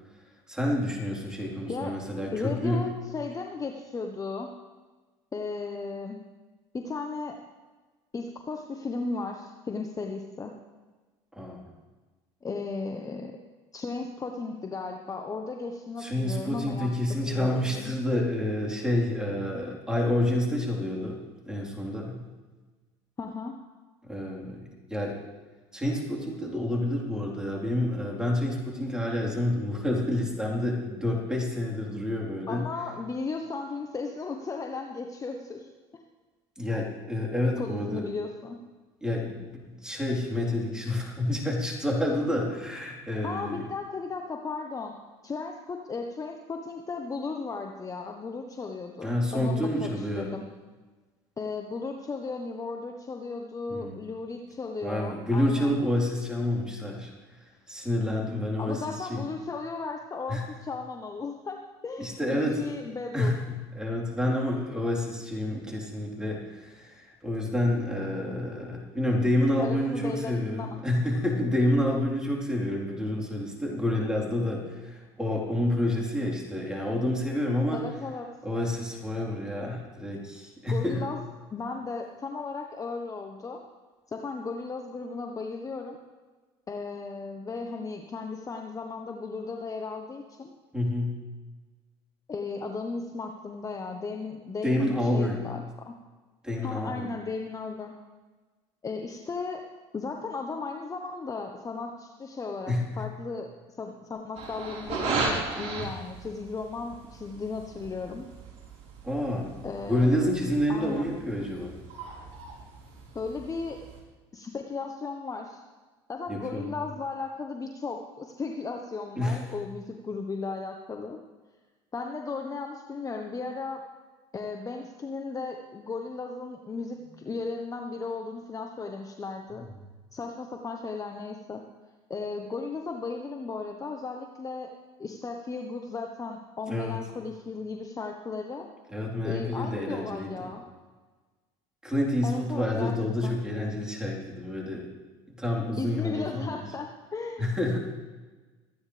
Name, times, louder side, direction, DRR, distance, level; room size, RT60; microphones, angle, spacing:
voice 1, 0.5-2.8 11.3-11.6 16.0-22.2 24.0-25.1 25.7-32.7 36.6-38.1 39.0-43.6 49.0-50.3 53.7-54.0 54.8-57.1 57.7-59.2 60.3-60.4 62.0-62.7 63.1-63.4 63.7-77.8 78.4-81.0 90.7-91.2 94.6-95.4 96.4-97.1 102.7-103.0 109.0-109.5 109.9-111.8 116.3-116.7 119.2-119.4 136.7-137.0 138.9-140.5 141.8-144.9 145.3-146.6 147.4-147.8, left 1 dB, 5° right, -2 dB, 4.0 m, -28 dB
voice 2, 2.3-4.5 5.3-6.2 6.7-7.4 8.1-10.5 12.4-13.3 13.7-16.9 17.2-17.9 23.2-23.5 32.5-35.7 37.6-38.6 43.2-44.9 45.2-50.4 51.4-55.7 58.6-63.4 69.6-70.8 77.7-78.3 80.7-81.2 81.5-83.6 84.1-86.0 86.7-90.5 92.3-95.9 96.6-97.9 98.8-99.6 99.9-108.3 109.6-110.2 110.7-111.1 113.1-113.8 114.3-115.6 116.1-121.2 121.9-123.8 124.3-129.7 130.1-131.6 132.1-134.7 135.0-138.7 139.2-140.6 142.2-142.9 143.2-143.3 145.8-147.8, left 4 dB, 25° left, 3 dB, 1.2 m, -35 dB
sound 1, 104.3-114.0, right 3 dB, 50° right, 4.6 m, -37 dB
23.5 x 9.6 x 3.4 m, 1.3 s
hypercardioid pair, 80°, 13 cm